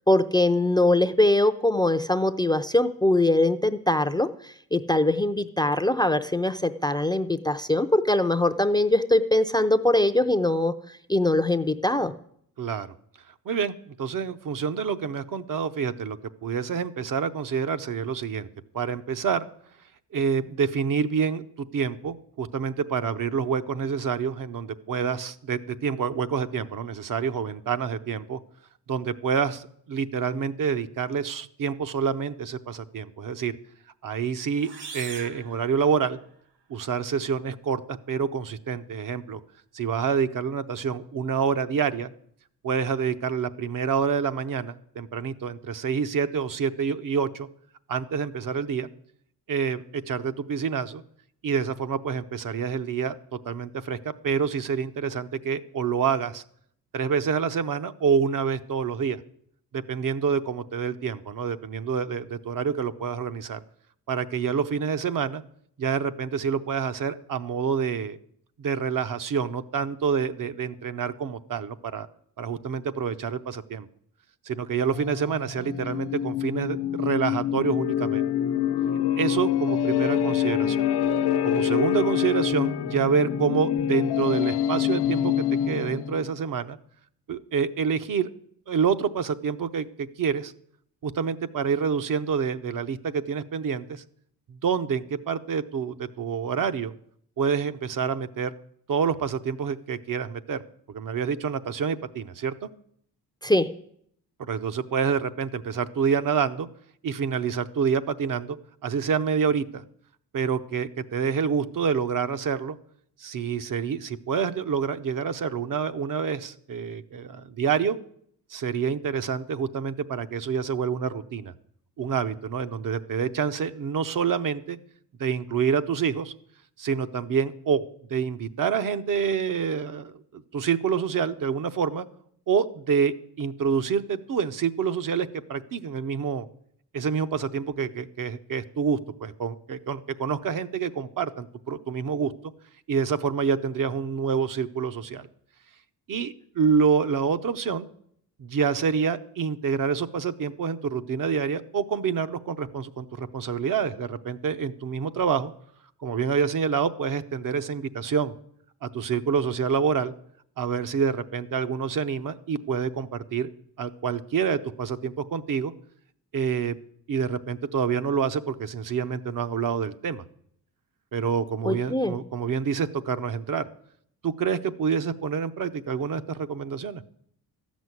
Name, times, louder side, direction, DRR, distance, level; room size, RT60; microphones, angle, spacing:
voice 1, 0.1-12.1 103.4-103.7 171.7-172.1, left 1 dB, 10° left, 11 dB, 0.4 m, -22 dB
voice 2, 13.5-18.5 18.7-19.5 20.1-28.4 28.9-33.6 34.0-36.2 36.7-39.4 39.7-42.1 42.6-47.5 47.9-48.9 49.5-51.0 51.4-53.2 53.4-56.4 56.9-59.2 59.7-63.6 64.1-65.4 65.8-68.2 68.6-72.1 72.4-73.9 74.5-78.3 79.2-80.9 81.4-86.8 87.3-88.3 88.7-90.5 91.0-94.0 94.5-96.9 97.4-98.5 98.9-100.6 100.9-102.5 104.5-106.7 107.0-108.6 108.8-109.8 110.3-112.8 113.2-118.0 118.5-121.5 122.0-124.8 125.2-126.3 126.8-127.8 128.1-132.1 132.5-136.5 136.9-142.3 142.9-145.3 146.1-147.9 148.4-155.5 156.0-158.4 158.8-160.1 160.6-163.5 163.8-165.7 166.3-166.8 167.1-170.2 171.1-173.6 174.2-177.0, right 6 dB, 55° right, 11 dB, 0.7 m, -27 dB
sound 1, 34.6-36.4, right 6 dB, 75° right, 1.3 m, -42 dB
sound 2, 74.9-86.3, left 10 dB, 70° left, 0.8 m, -26 dB
13.5 x 6.2 x 9.5 m, 0.67 s
wide cardioid pair, 130°, 40 cm